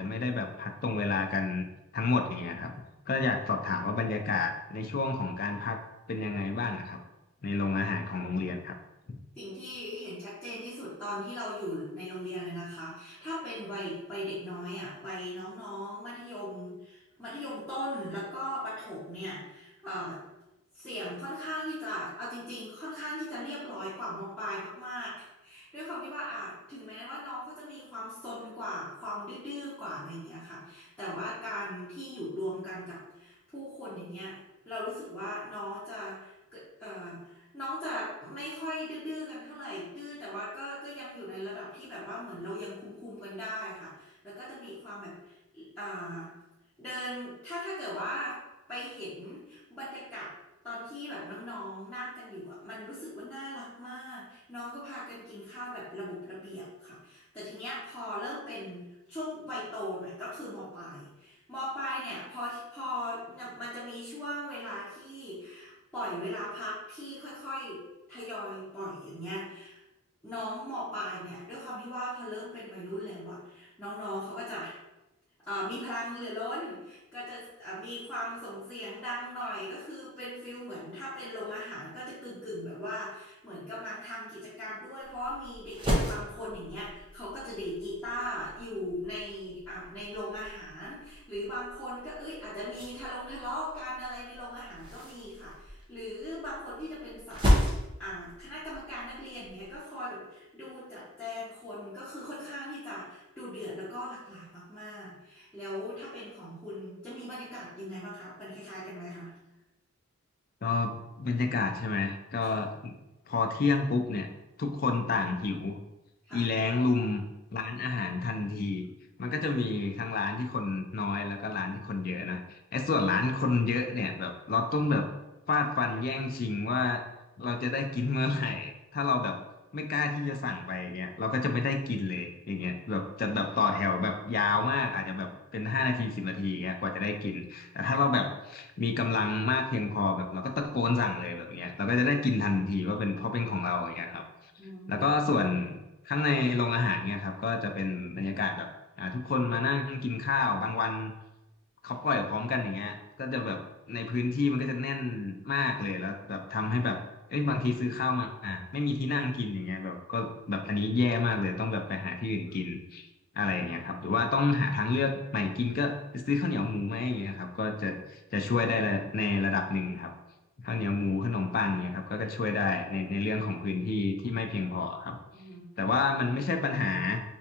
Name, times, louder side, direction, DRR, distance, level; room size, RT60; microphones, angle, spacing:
voice 1, 0.0-1.7 1.9-2.7 3.1-5.8 6.1-7.0 7.4-8.7 9.1-9.2 110.6-110.9 111.2-112.9 113.3-114.3 114.6-115.8 116.3-117.2 117.5-118.8 119.2-125.1 125.5-127.0 127.4-129.4 129.7-144.2 144.9-148.7 149.0-151.1 151.8-153.6 153.9-157.0 157.3-163.1 163.4-170.1 170.6-175.2 175.8-177.2, left 4 dB, 45° left, 5 dB, 0.4 m, -29 dB
voice 2, 9.3-20.2 20.7-34.4 34.7-46.3 46.8-48.4 48.7-50.3 50.6-67.8 68.1-69.8 70.2-74.7 75.5-97.6 98.0-109.4 112.4-112.6 116.3-116.4 144.6-145.1 175.3-175.7, left 1 dB, 5° left, -12 dB, 0.8 m, -39 dB
sound 1, 85.0-99.8, equal, 25° right, 0.7 m, -35 dB
3.5 x 3.3 x 2.9 m, 0.99 s
head